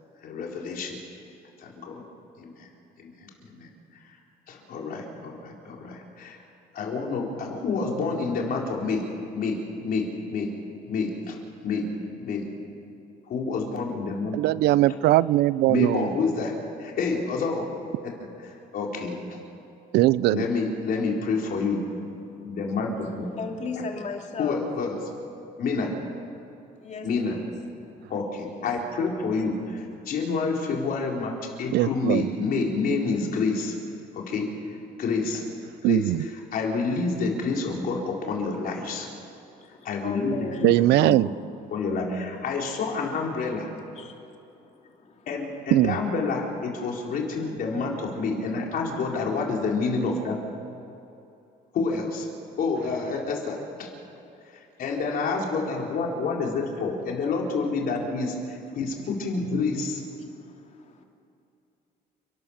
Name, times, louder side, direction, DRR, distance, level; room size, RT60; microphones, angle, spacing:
voice 1, 0.2-1.0 1.6-2.0 2.4-2.7 3.0-3.1 3.5-3.7 4.5-6.4 6.7-10.5 10.9-11.9 12.2-12.5 13.3-14.4 15.7-16.5 16.8-17.7 18.0-18.1 18.4-19.2 20.3-21.9 22.4-23.3 24.4-25.0 25.6-25.9 27.0-27.4 28.1-33.8 34.1-34.5 35.0-35.4 35.8-39.1 39.8-40.7 41.0-41.3 41.7-43.7 45.3-50.4 51.8-52.3 52.6-53.9 54.5-60.0, left 4 dB, 60° left, -1 dB, 4.2 m, -28 dB
voice 2, 14.3-16.1 19.9-20.5 31.7-32.3 35.8-36.3 40.6-41.3 45.7-46.0, right 16 dB, 80° right, 19 dB, 0.5 m, -20 dB
voice 3, 23.3-24.6 26.8-27.5 28.0-28.1 39.6-40.7 44.0-44.2 44.5-45.3 60.2-61.0, left 4 dB, 45° left, 2 dB, 2.8 m, -37 dB
29.5 x 12.0 x 7.2 m, 2.8 s
cardioid pair, 110°, 17 cm